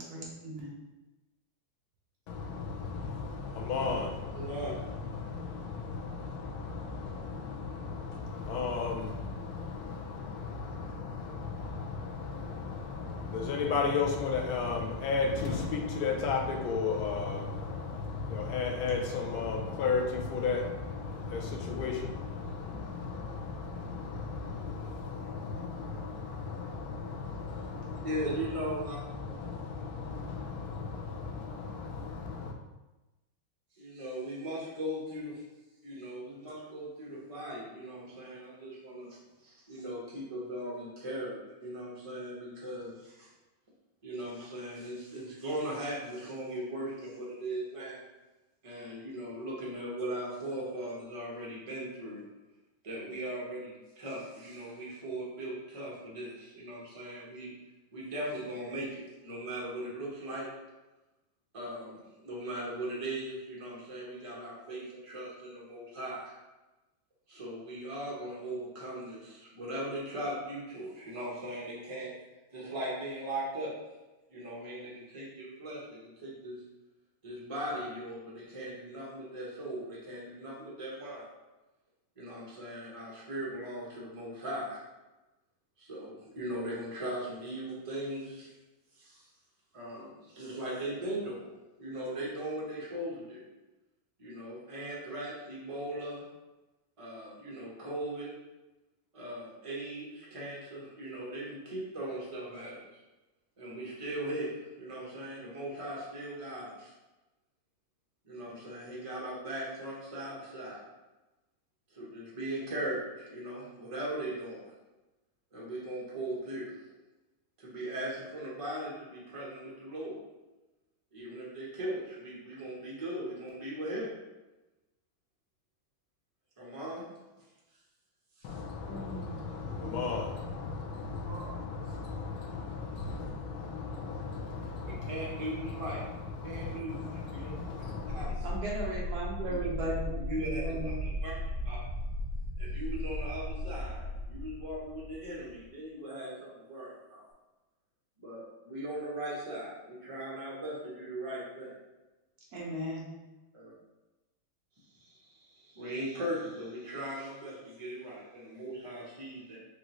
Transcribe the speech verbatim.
Amen. Amon. Amen. Um, does anybody else want to um, add to speak to that topic, or uh, you know, add, add some um, clarity for that, that situation? Yeah, you know, uh, you know, we must go through, you know, we must go through the fight, you know what I'm saying? I just want to, you know, keep us all encouraged, you know what I'm saying? Because, you know what I'm saying, it's, it's going to happen, it's going to get worse than what it is now. And, you know, looking at what our forefathers already been through, that we already tough, you know, we forward built tough for this, you know what I'm saying? We, we definitely going to make it, no matter what it looks like, um, no matter what it is, you know what I'm saying? We got our faith and trust in the Most High. So we are going to overcome this, whatever they try to do to us, you know what I'm saying? They can't, just like being locked up, you know what I mean? They can take your flesh, they can take this this body of yours, but they can't do nothing with that soul. They can't do nothing with that mind. You know what I'm saying? Our spirit belongs to the Most High. So, you know, they're going to try some evil things, um, just like they've been doing. You know, they doing what they're supposed to do. You know, anthrax, Ebola, uh, you know, COVID, uh, AIDS, cancer, you know, they can keep throwing stuff at us. And we still here. You know what I'm saying? The Most High still got us. You know what I'm saying? He got our back, front, side to side. So just be encouraged, you know, whatever they're doing. And we're going to pull through. To be absent from the body, to be present with the Lord. Even if they kill us, we're we going to be good. We're going to be with Him. Amon? Amon. We can't lose fight. Can't lose. I'm going to remind everybody. You if you was on the other side, you was walking with the enemy, then you would have something worrying about. But we on the right side. We trying our best to do the right thing. Amen. Uh, we ain't perfect, but we trying our best to get it right. And the Most High sees that.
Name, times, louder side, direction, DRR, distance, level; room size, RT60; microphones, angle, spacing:
voice 1, 0.1-0.7 128.8-130.0 138.4-140.9 152.5-153.1, right 1 dB, 60° right, -4 dB, 1.3 m, -37 dB
voice 2, 2.3-32.5 128.4-138.3, left 4 dB, 80° left, 0 dB, 0.8 m, -35 dB
voice 3, 4.3-4.7 28.0-29.0 33.8-35.4 35.8-43.3 44.0-48.0 48.6-52.2 52.8-57.5 57.9-60.5 61.5-66.3 67.3-72.1 72.5-73.7 74.3-76.6 77.2-81.3 82.2-84.8 85.8-88.5 88.9-89.2 89.7-91.5 91.8-93.4 94.2-96.2 97.0-98.3 99.1-102.8 103.6-106.9 108.2-110.8 111.9-114.7 115.5-116.7 117.6-120.2 121.1-124.1 126.6-127.0 128.4-128.6 131.2-131.5 134.9-136.0 136.4-137.5 138.1-138.5 139.4-139.5 140.0-141.3 141.6-141.8 142.6-147.3 148.2-151.7 153.5-153.7 154.9-159.6, right 1 dB, 40° right, -6 dB, 0.5 m, -39 dB
sound 1, 138.1-145.6, left 1 dB, 40° left, 1.5 m, -36 dB
4.9 x 2.6 x 3.0 m, 1.1 s
omnidirectional pair, 2.2 m